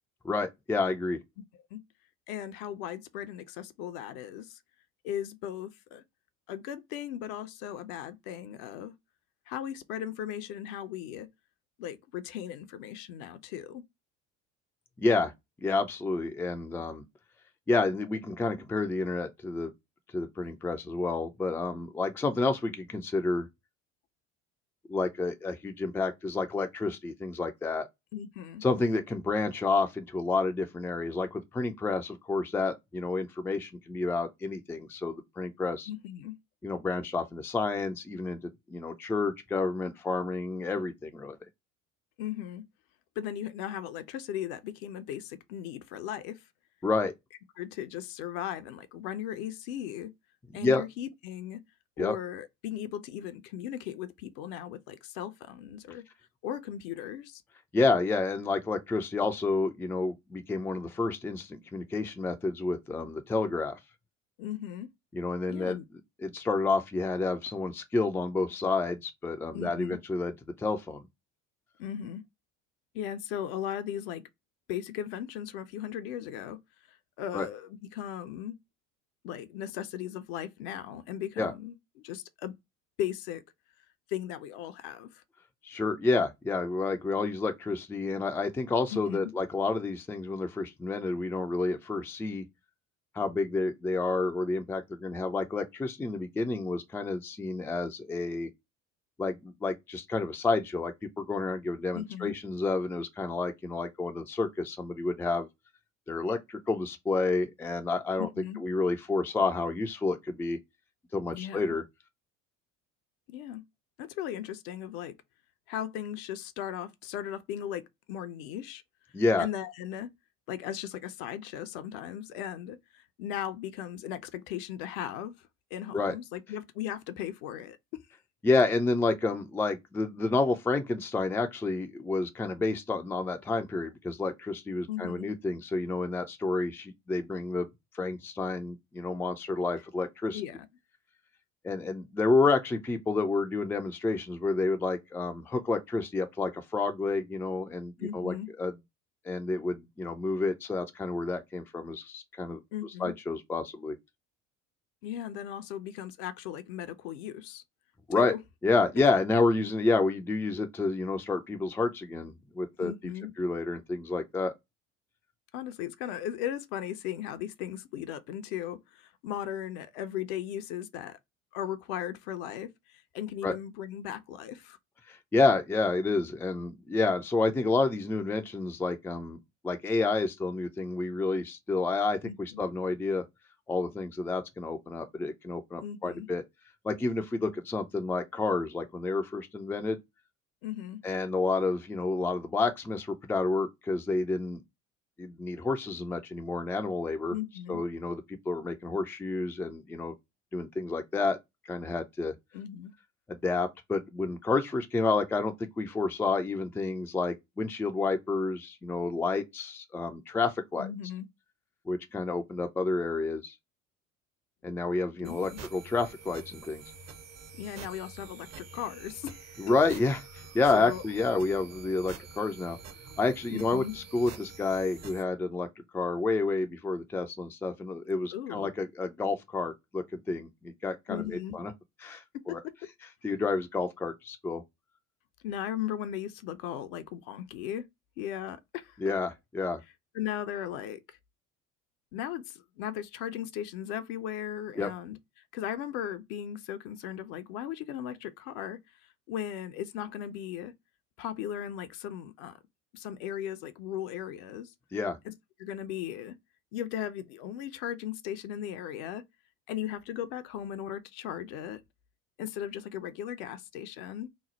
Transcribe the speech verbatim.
Right. Yeah, I agree. Mhm. And how widespread and accessible that is, is both a a good thing, but also a bad thing of how we spread information and how we, like, retain information now too. Yeah. Yeah, absolutely, and, um, yeah, and we can kinda compare the internet to the to the printing press as well, but, um, like, something else we could consider, like, a a huge impact is, like, electricity, things like that. Mhm. Something that can branch off into a lot of different areas, like with printing press, of course, that, you know, information can be about anything, so the printing press, Mhm. you know, branched off into science, even into, you know, church, government, farming, everything really. Mhm. But then you now have electricity that became a basic need for life Right. or to just survive and, like, run your A C and Yep, your heating yep. or being able to even communicate with people now with, like, cell phones or or computers. Yeah, yeah, and, like, electricity also, you know, became one of the first instant communication methods with, um, the telegraph, Mhm. you know, and then Yeah. that it started off you had to have someone skilled on both sides, but, um, that Mhm. eventually led to the telephone. Mhm. Yeah, so a lot of these, like, basic inventions from a few hundred years ago, Right. uh, become, like, necessities of life now and Yeah. become just a basic thing that we all have. Sure. Yeah. Yeah. Like we all use electricity. And I, I think also that Mhm. like a lot of these things when they're first invented, we don't really at first see how big they, they are or the impact they're going to have. Like electricity in the beginning was kind of seen as a like like just kind of a sideshow. Like people were going around giving Mhm. demonstrations of, and it was kind of like, you know, like going to the circus, somebody would have their electrical display. And I, I don't think that Mhm. we really foresaw how useful it could be until much Yeah. later. Yeah. That's really interesting of, like, how things just start off started off being, like, more niche, Yeah. and then, like, as just, like, a sideshow sometimes, and now becomes an expectation to have in Right. homes, like, we have to we have to pay for it. Yeah, and then, like, um, like, the the novel Frankenstein actually was kinda based on on that time period because electricity was kind of a Mhm. new thing, so, you know, in that story, she they bring the Frankenstein, you know, monster to life with electricity, Yeah. and and there were actually people that were doing demonstrations where they would, like, um, hook electricity up to, like, a frog leg, you know, and, you know, like, Mhm. uh and it would, you know, move it, so that's kinda where that came from is kind of the Mhm. sideshows possibly. Yeah, and then it also becomes actual, like, medical use Right. too. Yeah, yeah, and now Yeah. we're using it, yeah, we do use it to, you know, start people's hearts again with the Mhm. defibrillator and things like that. Honestly, it's kinda it it is funny seeing how these things lead up into modern everyday uses that are required for life and can Right. even bring back life. Yeah, yeah, it is, and yeah, so I think a lot of these new inventions like, um, like A I is still a new thing. We really still I I think we still Mhm. have no idea all the things that that's gonna open up, but it can open up quite a Mhm. bit. Like, even if we look at something like cars, like when they were first invented, Mhm. and a lot of, you know, a lot of the blacksmiths were put out of work because they didn't you need horses as much anymore in animal labor. Mhm. So, you know, the people that were making horseshoes and, you know, doing things like that kind of had to Mhm. adapt. But when cars first came out, like I don't think we foresaw even things like windshield wipers, you know, lights, um, traffic lights, Mhm. which kind of opened up other areas. And now we have, you know, electrical traffic lights and things. Yeah, now we also have electric cars. Right, yeah. Yeah, So actually, yeah, we have the electric cars now. I actually, you know, I went to Mhm. school with this guy who had an electric car way, way before the Tesla and stuff, and it it was kinda Ooh. like a a golf cart looking thing. He got kinda made Mhm. fun of for it. He would drive his golf cart to school. No, I remember when they used to look all, like, wonky. Yeah. Yeah, yeah. But now they're, like now it's now there's charging stations everywhere, Yep. and because I remember being so concerned of, like, why would you get an electric car when it's not gonna be popular in, like, some, uh, some areas, like, rural areas? Yeah. It's you're gonna be you have to have the only charging station in the area, and you have to go back home in order to charge it instead of just, like, a regular gas station.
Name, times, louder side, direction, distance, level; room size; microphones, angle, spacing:
voice 1, 0.2-1.2 15.0-15.3 15.6-17.0 17.7-19.7 20.1-23.5 24.9-27.9 28.6-35.9 36.6-38.4 38.7-41.4 46.8-47.1 50.5-50.8 52.0-52.2 57.7-63.8 65.1-65.8 66.2-70.3 70.6-71.0 77.3-77.5 81.4-81.5 85.6-92.4 93.1-98.5 99.2-105.5 106.1-108.3 108.6-110.6 111.1-111.8 119.1-119.5 125.9-126.1 128.4-137.7 137.9-140.4 141.6-148.7 149.3-152.6 153.0-154.0 158.1-158.3 158.6-162.9 163.2-164.5 173.4-173.5 175.1-179.4 179.6-183.2 183.7-186.4 186.8-190.0 191.0-194.6 195.2-197.4 197.7-200.1 200.5-201.4 201.7-202.3 203.3-210.9 211.9-213.5 214.6-216.8 219.6-222.8 223.2-225.7 225.9-231.7 232.0-232.6 233.2-234.6 239.0-239.8 244.8-244.9 254.9-255.2, left 3 dB, 5° left, 0.3 m, -29 dB
voice 2, 2.3-4.6 5.0-6.0 6.5-8.9 9.5-11.3 11.8-13.9 28.1-28.6 35.9-36.3 42.2-42.6 43.2-46.4 47.6-50.1 50.5-51.6 52.0-56.0 56.4-57.4 64.4-64.9 65.5-65.8 69.5-70.0 71.8-72.2 72.9-74.2 74.7-76.6 76.9-78.6 79.2-82.5 83.0-83.4 84.1-85.2 88.9-89.2 101.9-102.3 108.2-108.6 111.3-111.6 113.3-113.6 114.0-115.1 115.7-118.8 119.4-120.1 120.5-128.0 134.9-135.3 140.3-140.6 148.0-148.5 152.7-153.1 155.0-157.6 158.1-158.4 162.8-163.3 165.5-171.2 171.5-174.8 182.2-182.6 185.8-186.3 190.6-191.0 197.3-197.8 202.5-202.9 210.8-211.3 215.2-215.6 217.5-219.7 220.7-221.0 223.5-223.9 228.3-228.7 231.1-231.6 232.3-232.7 235.4-237.9 238.2-239.1 240.1-241.2 242.1-245.2 245.5-248.8 249.3-250.7 251.2-252.6 252.9-254.7 255.2-255.3 255.6-256.4 256.7-259.2 259.7-261.8 262.4-264.3, left 11 dB, 55° left, 0.6 m, -37 dB
sound 1, 215.2-225.2, right 5 dB, 40° right, 0.7 m, -47 dB
3.1 x 2.0 x 3.8 m
figure-of-eight pair, 60°, 40 cm